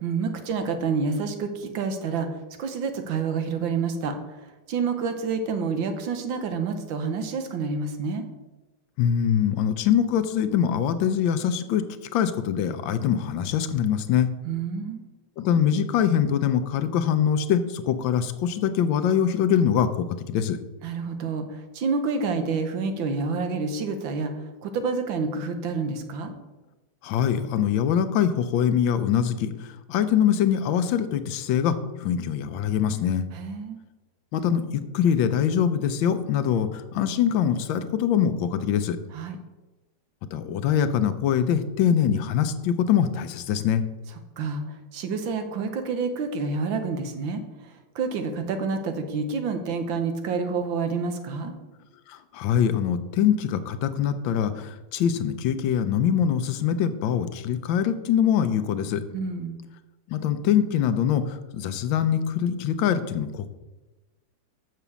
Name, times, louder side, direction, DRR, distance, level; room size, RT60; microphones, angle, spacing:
voice 1, 0.0-8.3 14.5-15.1 20.8-26.3 33.3-33.8 39.1-39.4 44.4-51.5 59.1-59.6, right 4 dB, 85° right, 7 dB, 1.7 m, -28 dB
voice 2, 9.0-11.9 12.1-14.3 15.4-20.6 27.0-33.3 34.3-39.0 40.3-43.8 52.1-59.0 60.1-63.5, left 8 dB, 80° left, 11 dB, 1.4 m, -23 dB
6.7 x 6.1 x 6.9 m, 1.1 s
omnidirectional pair, 2.1 m